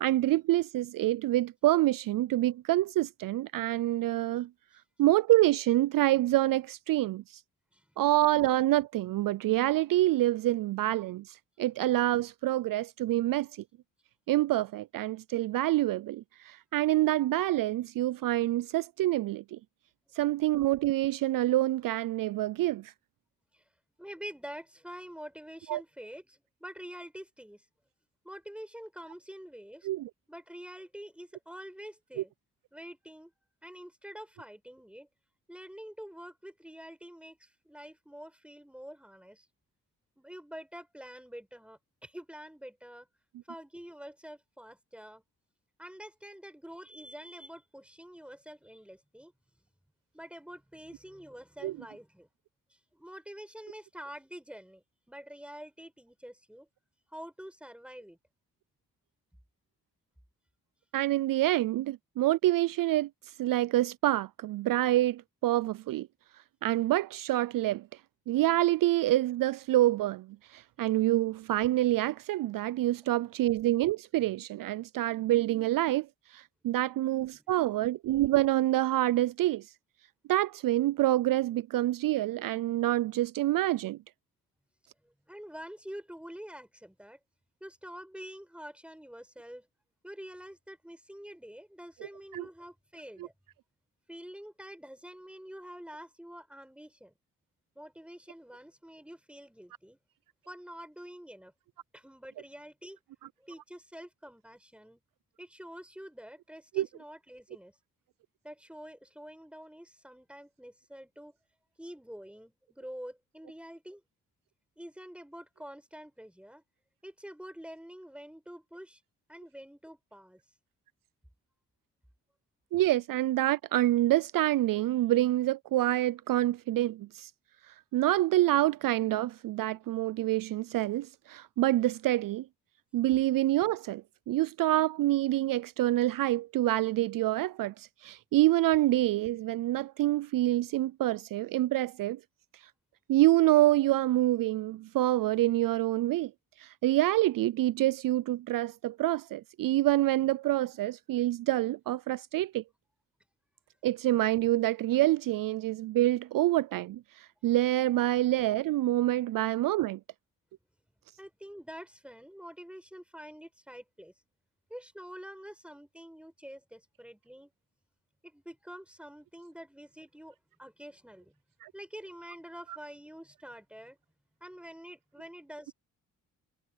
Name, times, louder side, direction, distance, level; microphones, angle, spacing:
voice 1, 0.0-4.5 5.0-7.4 8.0-13.5 14.3-19.6 20.1-22.9 25.7-25.8 29.8-30.1 51.6-51.7 60.9-63.1 63.4-66.1 66.6-67.9 68.3-79.7 80.3-84.0 92.3-92.4 106.8-106.9 122.7-127.3 127.7-132.5 132.9-142.2 143.1-146.3 146.6-152.6 153.8-160.0 171.6-171.7 172.7-172.8, right 15 dB, 65° right, 0.5 m, -27 dB
voice 2, 24.0-27.6 28.2-29.9 30.3-32.3 32.7-33.3 33.6-35.1 35.5-39.5 40.2-43.1 43.5-45.2 45.8-49.3 50.1-52.3 52.7-56.7 57.1-58.2 77.3-77.4 85.0-87.2 87.6-89.7 90.0-93.3 94.1-97.1 97.8-100.0 100.5-101.5 101.9-103.0 103.4-105.0 105.4-107.7 108.4-111.3 111.8-114.0 114.8-116.6 117.0-119.0 119.3-120.4 161.2-164.1 164.7-167.5 168.2-171.3 171.7-174.0 174.4-175.7, equal, 5° right, 7.3 m, -47 dB
cardioid pair, 65°, 36 cm